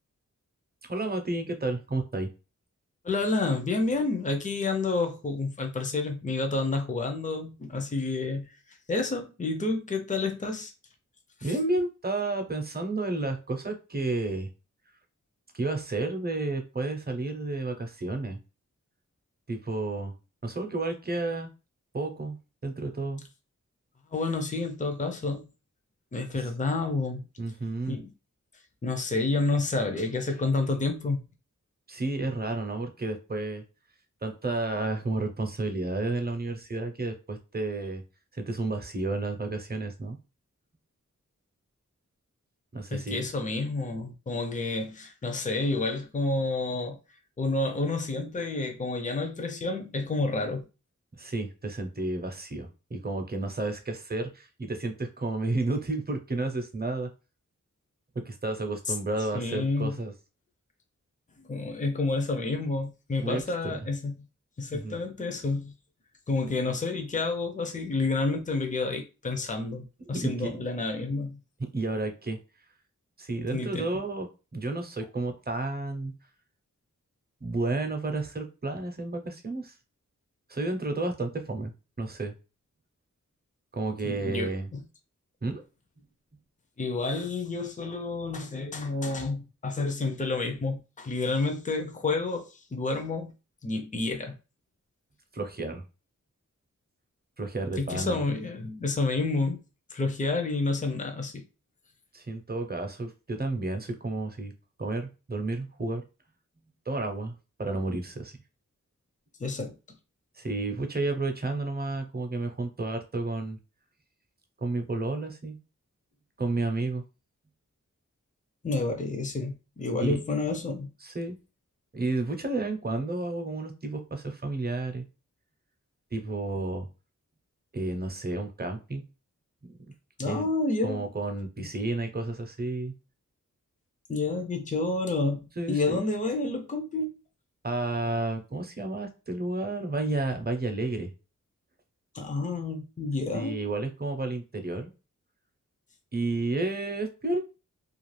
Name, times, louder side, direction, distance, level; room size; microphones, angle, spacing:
voice 1, 0.8-2.3 11.4-14.5 15.5-18.4 19.5-20.1 20.4-21.5 21.9-22.4 22.6-23.2 26.3-26.4 27.4-28.0 31.9-33.6 34.2-38.0 38.3-40.2 42.7-43.3 51.1-57.1 58.1-60.1 63.2-63.9 64.7-65.0 70.1-70.6 71.7-72.4 73.2-74.3 74.5-76.1 77.4-79.7 80.5-82.3 83.7-84.7 85.4-85.6 86.0-86.1 95.3-95.8 97.4-98.2 102.1-104.5 104.8-106.0 106.9-107.3 107.6-108.3 110.4-113.6 114.6-115.6 116.4-117.0 120.0-120.2 121.0-121.4 121.9-125.1 126.1-126.9 127.7-129.0 129.7-129.8 130.2-130.5 130.8-132.9 135.6-136.1 137.6-141.1 143.3-144.9 146.1-147.4, right 2 dB, 30° right, 0.7 m, -31 dB
voice 2, 3.0-8.4 8.9-10.7 11.4-11.5 24.1-25.5 26.1-27.2 27.9-28.1 28.8-31.2 42.9-47.0 47.4-50.6 59.3-60.0 61.4-64.1 64.6-65.7 66.3-71.4 73.5-73.9 84.0-84.8 86.8-93.3 93.6-94.3 97.8-99.6 99.9-101.4 109.4-109.7 118.6-120.9 130.2-131.1 134.1-137.1 142.1-143.6, left 3 dB, 25° left, 0.6 m, -29 dB
2.5 x 2.3 x 3.2 m
wide cardioid pair, 65°, 31 cm